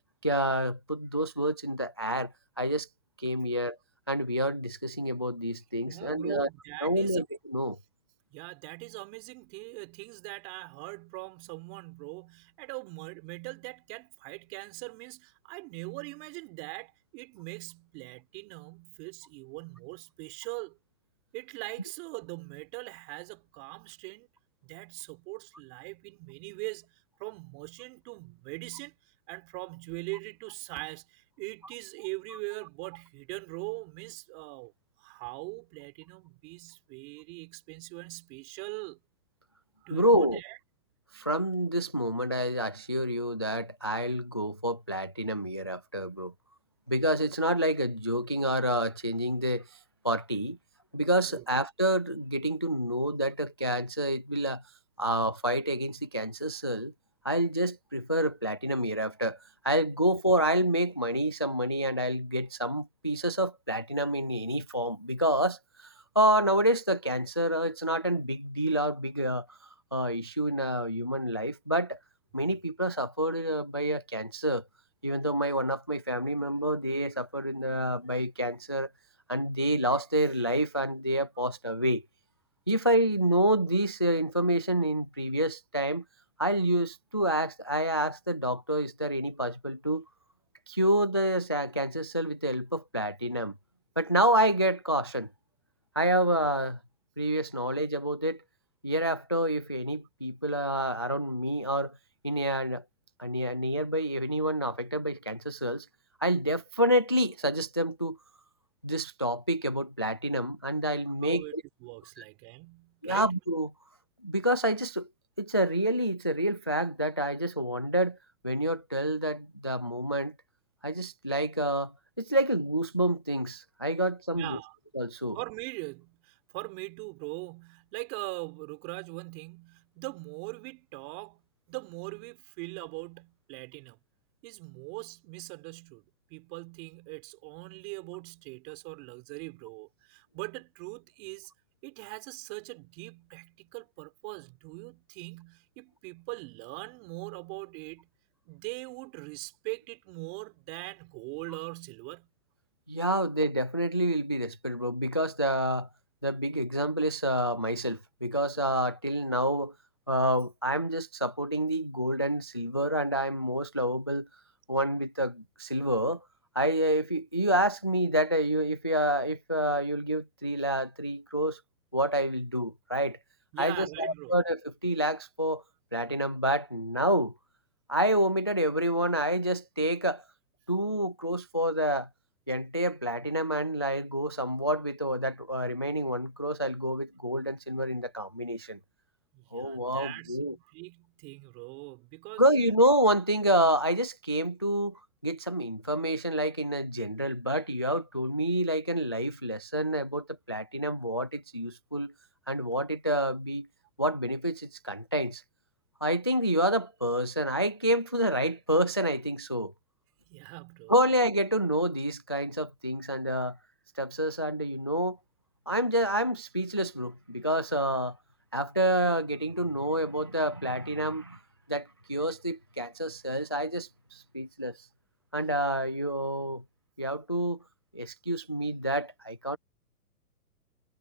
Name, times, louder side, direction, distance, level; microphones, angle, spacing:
voice 1, 0.2-2.3 2.6-2.9 3.2-3.8 4.1-6.5 6.8-7.8 39.9-40.4 41.1-46.3 46.9-49.8 50.0-50.6 50.9-54.6 55.0-56.9 57.2-59.4 59.6-69.6 69.9-72.0 72.3-74.6 75.0-78.9 79.3-82.0 82.7-86.0 86.4-90.0 90.7-93.5 94.0-95.3 96.0-96.8 97.2-98.4 98.8-102.0 102.2-102.8 103.2-105.9 106.2-108.2 108.8-111.6 112.2-112.3 113.0-113.7 114.2-115.1 115.4-118.2 118.4-120.3 120.8-121.9 122.2-124.6 124.9-125.4 152.9-155.9 156.2-159.7 160.1-164.3 164.7-166.2 166.6-171.6 171.9-173.2 173.6-175.6 175.9-177.3 177.9-180.2 180.7-182.1 182.5-188.8 189.5-190.6 192.4-202.1 202.5-203.7 204.0-205.4 206.0-209.7 210.9-213.6 214.0-215.2 215.7-218.2 218.5-221.4 221.7-224.9 225.3-226.6 227.0-227.6 227.9-229.6, right 1 dB, 20° left, 0.3 m, -28 dB
voice 2, 5.9-7.2 8.3-20.8 21.3-24.3 24.6-29.0 29.3-34.7 35.0-39.0 39.8-40.6 51.2-51.4 111.1-111.5 111.8-113.3 124.3-124.8 125.3-134.0 134.4-141.5 141.8-148.1 148.5-152.3 173.5-174.4 189.3-192.4 210.3-211.0, right 30 dB, 30° right, 5.3 m, -41 dB
hypercardioid pair, 150°, 46 cm